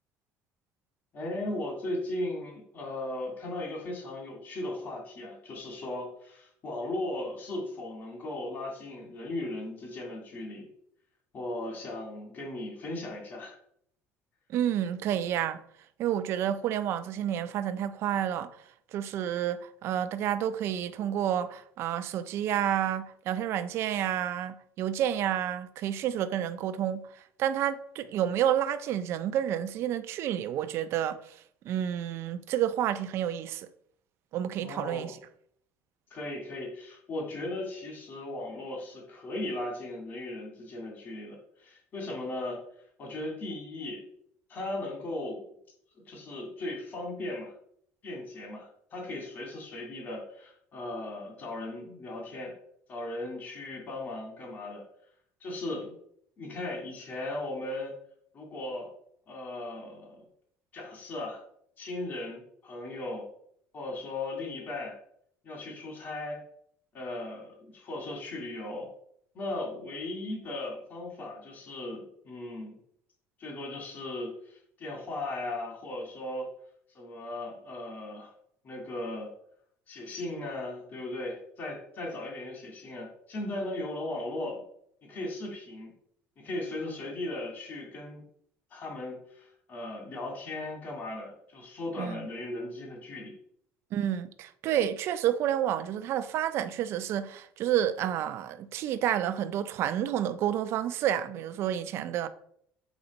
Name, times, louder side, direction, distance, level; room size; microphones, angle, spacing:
voice 1, 1.1-10.7 11.3-13.6 34.6-35.1 36.1-42.6 43.0-44.0 44.5-45.4 46.1-47.5 48.0-52.5 52.9-54.8 55.4-55.9 56.4-57.9 58.3-58.9 59.3-60.2 60.7-61.4 61.8-63.3 63.7-65.0 65.4-66.4 66.9-68.9 69.3-72.8 73.4-76.5 76.9-78.3 78.6-79.3 79.9-84.6 85.1-85.9 86.4-88.2 88.7-93.3, left 2 dB, 35° left, 2.1 m, -37 dB
voice 2, 14.5-15.6 16.0-18.5 18.9-27.0 27.4-31.2 31.6-33.7 34.3-35.1 92.0-92.2 93.9-102.3, right 10 dB, 55° right, 0.5 m, -29 dB
7.2 x 3.9 x 5.2 m
cardioid pair, 160°, 5 cm